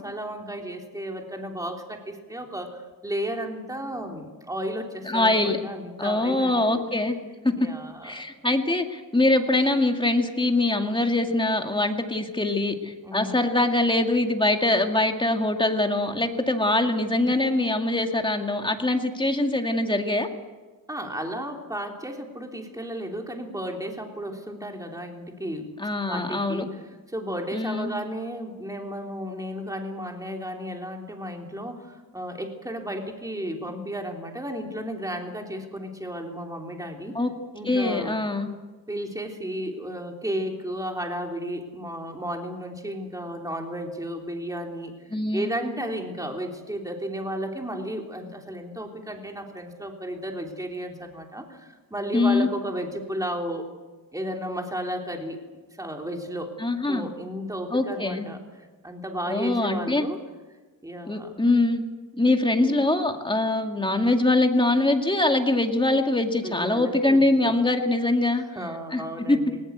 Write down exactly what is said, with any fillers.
మసాలా వంకాయ జేస్తే ఎవరికన్నా బాక్స్ కట్టిస్తే ఒక లేయర్ అంతా ఆయిల్. ఆయిలొచ్చేస్తదనమాట. అంత ఆయిల్ ఓహ్! ఉంటది. ఓకే. యాహ్! అయితే మీరెప్పుడైనా మీ ఫ్రెండ్స్‌కి మీ అమ్మగారు జేసిన వంట తీసుకెళ్ళి ఆహ్, హ్మ్. సరదాగా లేదు ఇది బయట బయట హోటల్‌దనో, లేకపోతే వాళ్ళు నిజంగానే మీ అమ్మ చేసారా అనో అట్లాంటి సిట్యుయేషన్స్ ఏదైనా జరిగాయా? ఆ! అలా ప్యాక్ చేసి ఎప్పుడు తీసుకెళ్ళలేదు. కానీ బర్త్‌డేస్ అప్పుడు వస్తుంటారు గదా! ఇంటికి ఆ! పార్టీకి. అవును. సో, బర్త్‌డేస్ హ్మ్. అవ్వగానే నేను మేము నేను గానీ, మా అన్నయ్య గానీ ఎలా అంటే మా ఇంట్లో ఆహ్, ఎక్కడ బయటికి పంపియరనమాట. కానీ ఇంట్లోనే గ్రాండ్‌గా చేసుకొనిచ్చేవాళ్ళు మా మమ్మీ, డ్యాడీ. ఓకే. ఇంకా ఆ! పిలిచేసి ఆహ్, కేకు, ఆ హడావిడి మా మార్నింగ్ నుంచి ఇంకా నాన్ వెజ్, బిర్యానీ హ్మ్. ఏదంటే అది ఇంకా వెజ్ తి తినే వాళ్ళకి మళ్ళీ అంత అసలెంత ఓపికంటే నా ఫ్రెండ్స్‌లో ఒకరిద్దరు వెజిటేరియన్స్ అనమాట. మళ్ళీ హ్మ్. వాళ్ళకొక వెజ్ పులావు, ఏదన్నా మసాలా కర్రీ స వెజ్‌లో. ఆహా! సో, ఇంత ఓకే. ఓపికనమాట. అంత బా ఓహ్! అంటే చేసేవాళ్ళు. హ్మ్. యాహ్! హ్మ్. మీ ఫ్రెండ్స్‌లో ఆహ్, నాన్ వెజ్ వాళ్ళకి నాన్ వెజ్, అలాగే వెజ్ వాళ్ళకి వెజ్. వెజ్ చాలా వాళ్ళకి ఓపికండి వెజ్. మీ అమ్మగారికి నిజంగా. ఆ! అవునండి.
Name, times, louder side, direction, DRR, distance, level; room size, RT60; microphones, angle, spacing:
voice 1, 0.0-2.7 3.0-6.8 7.6-8.2 13.0-13.4 17.2-17.3 20.9-25.7 26.1-26.8 27.1-37.2 37.5-38.2 38.9-44.9 45.3-53.7 54.1-55.4 55.7-56.5 56.9-60.2 60.8-61.4 66.4-67.5 68.4-69.6, equal, 10° right, 2 dB, 3.3 m, -33 dB
voice 2, 5.1-5.6 6.0-7.2 7.4-7.5 8.0-20.3 25.8-26.7 27.5-27.9 37.2-37.3 37.6-38.5 45.1-45.5 52.1-52.5 56.6-57.1 57.7-58.3 59.3-60.1 61.1-61.8 62.2-68.4 68.9-69.0 69.3-69.4, left 2 dB, 15° left, 4 dB, 2.3 m, -23 dB
21.5 x 20.0 x 8.2 m, 1.3 s
cardioid pair, 100°, 37 cm